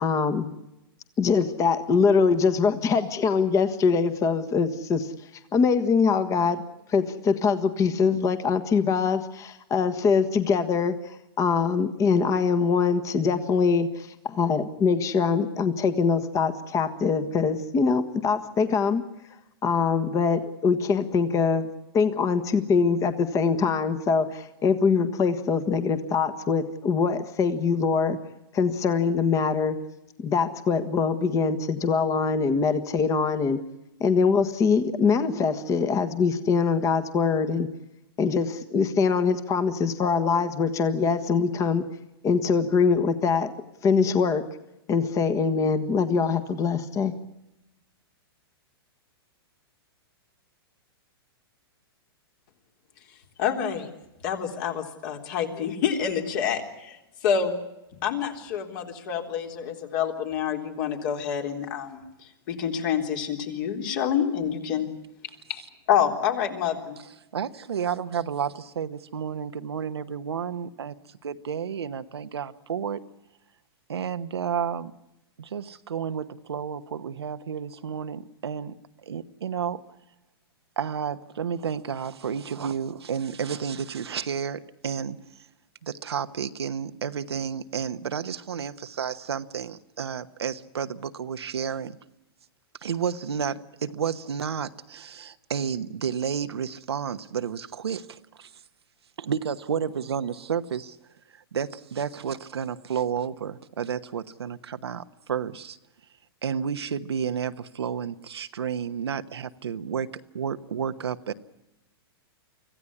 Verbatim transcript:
Um, just that, literally just wrote that down yesterday. So it's just amazing how God puts the puzzle pieces, like Auntie Roz uh, says, together. Um, and I am one to definitely uh, make sure I'm, I'm taking those thoughts captive, because, you know, the thoughts, they come, um, but we can't think of, think on two things at the same time. So if we replace those negative thoughts with what say you, Lord, concerning the matter, that's what we'll begin to dwell on and meditate on, and, and then we'll see manifested as we stand on God's word and and just stand on his promises for our lives, which are yes, and we come into agreement with that finished work and say amen. Love you all. Have a blessed day. All right. That was, I was uh, typing in the chat. So I'm not sure if Mother Trailblazer is available now, or you want to go ahead and um, we can transition to you, Charlene, and you can, oh, all right, Mother. Actually, I don't have a lot to say this morning. Good morning, everyone. It's a good day, and I thank God for it. And uh, just going with the flow of what we have here this morning. And, you know, uh, let me thank God for each of you and everything that you've shared and the topic and everything. And but I just want to emphasize something, uh, as Brother Booker was sharing. It was not. It was not a delayed response, but it was quick, because whatever's on the surface, that's that's what's going to flow over, or that's what's going to come out first. And we should be an ever-flowing stream, not have to work work work up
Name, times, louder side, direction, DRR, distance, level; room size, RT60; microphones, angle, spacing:
voice 1, 0.0-0.5 1.2-5.1 5.5-6.6 6.9-11.0 11.4-19.0 19.6-21.7 21.9-28.2 28.5-29.8 30.2-33.6 34.0-37.7 38.2-41.8 42.2-43.5 43.8-44.4 44.9-47.1, left 5 dB, 25° left, 10 dB, 1.5 m, -23 dB
voice 2, 53.4-53.9 54.2-57.6 58.0-62.0 62.5-64.9 65.5-65.6 65.9-67.0, left 8 dB, 55° left, 4 dB, 3.7 m, -27 dB
voice 3, 67.3-73.0 73.9-74.9 75.4-78.7 79.1-79.8 80.8-85.2 85.8-92.0 92.8-98.5 99.2-101.0 101.3-105.0 105.3-105.8 106.4-111.3, right 7 dB, 90° right, 10 dB, 1.1 m, -31 dB
25.0 x 15.5 x 9.8 m, 0.95 s
hypercardioid pair, 130°, 13 cm